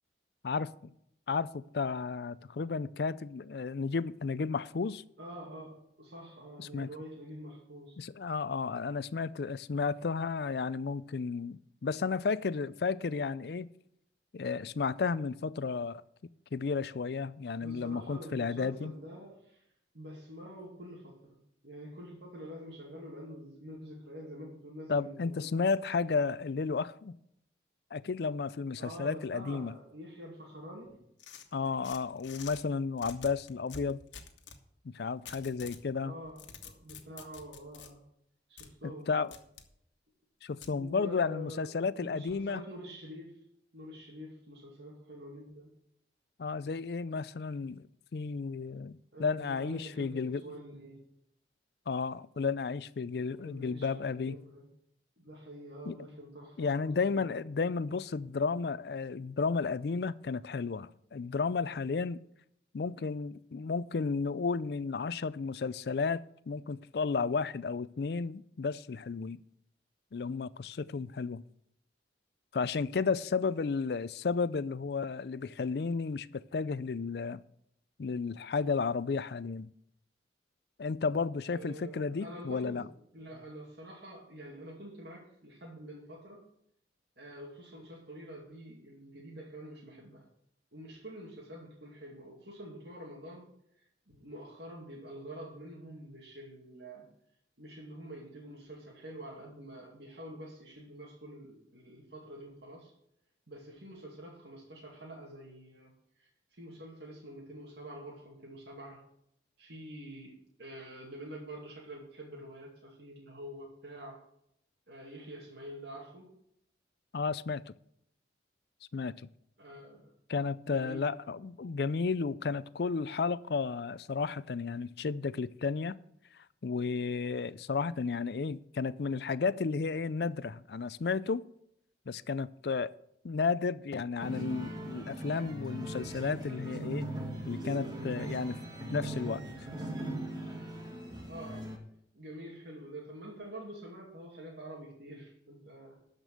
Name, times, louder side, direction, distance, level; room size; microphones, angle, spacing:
voice 1, 0.4-0.9 1.3-5.0 6.6-6.9 8.0-13.7 14.3-16.0 16.5-18.9 24.9-27.2 27.9-29.8 31.5-34.0 34.8-36.1 39.1-39.3 40.4-42.6 46.4-47.9 48.1-50.4 51.9-54.4 55.9-56.0 56.6-62.2 62.7-69.4 70.1-71.4 72.5-77.4 78.0-79.7 80.8-82.9 117.1-117.7 118.9-119.1 120.3-126.0 126.6-131.4 132.1-132.9 133.2-137.1 137.5-138.6 138.9-139.4, left 4 dB, 60° left, 0.4 m, -33 dB
voice 2, 5.2-8.0 17.6-19.6 19.9-21.4 21.6-25.5 28.8-31.0 36.0-38.0 38.5-39.3 40.7-43.4 43.7-45.7 49.1-51.0 53.2-54.7 55.2-57.4 81.5-86.5 87.2-90.3 90.7-93.5 94.1-97.1 97.6-102.9 103.5-105.9 106.2-109.0 109.6-110.3 110.6-114.2 114.9-116.3 119.6-120.1 120.6-121.1 141.2-141.7 142.1-146.0, equal, 65° right, 2.4 m, -47 dB
sound 1, 31.2-32.6 33.0-34.6 35.3-35.8 36.2-37.9 38.6-38.7 39.3-39.7 40.6-40.8, left 6 dB, 85° left, 1.3 m, -48 dB
Orchestra Pit Perspective Intrument Tinkering, 134.2-141.8, right 1 dB, 20° right, 1.7 m, -39 dB
12.5 x 5.3 x 7.7 m
head